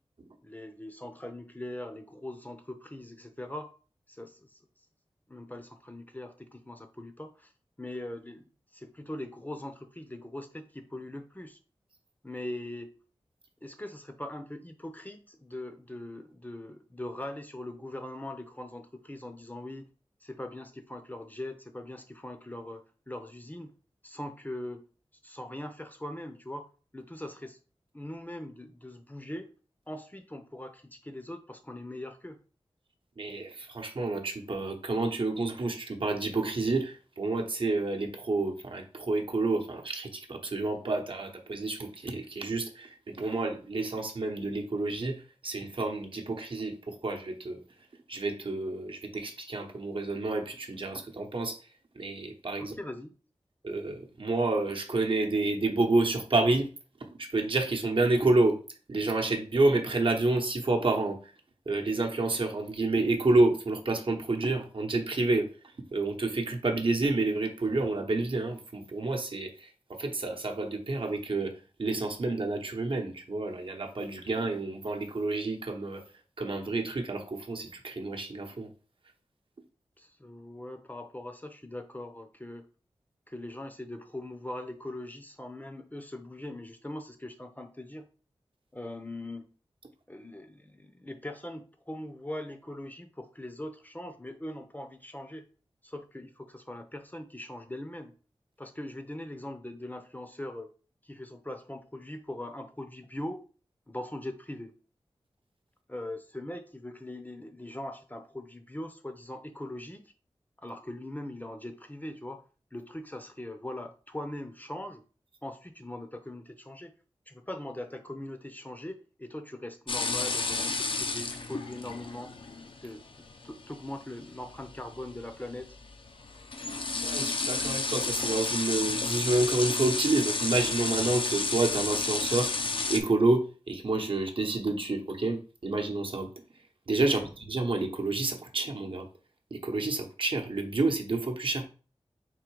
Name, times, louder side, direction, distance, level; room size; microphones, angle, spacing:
voice 1, 0.4-3.7 4.1-4.6 5.3-7.5 7.8-11.6 12.2-12.9 13.6-19.9 20.2-23.7 24.0-24.8 25.2-26.7 26.9-27.6 27.9-29.5 29.9-32.4 52.6-53.1 80.0-82.7 83.3-88.1 88.7-89.5 90.1-95.5 95.8-98.1 98.6-100.7 101.0-103.4 103.9-104.7 105.9-110.1 110.6-112.4 112.7-115.0 115.4-116.9 117.3-122.3 122.8-125.8 137.0-137.3, left 1 dB, 15° left, 0.6 m, -41 dB
voice 2, 33.2-47.6 48.1-51.6 52.0-52.7 53.6-56.7 57.0-58.6 58.9-61.3 61.7-65.5 65.9-76.0 76.4-78.7 127.0-136.3 136.9-139.1 139.5-141.7, right 2 dB, 55° right, 0.9 m, -29 dB
sound 1, 119.9-133.0, left 3 dB, 55° left, 0.6 m, -31 dB
3.7 x 2.7 x 4.6 m
cardioid pair, 50°, 10 cm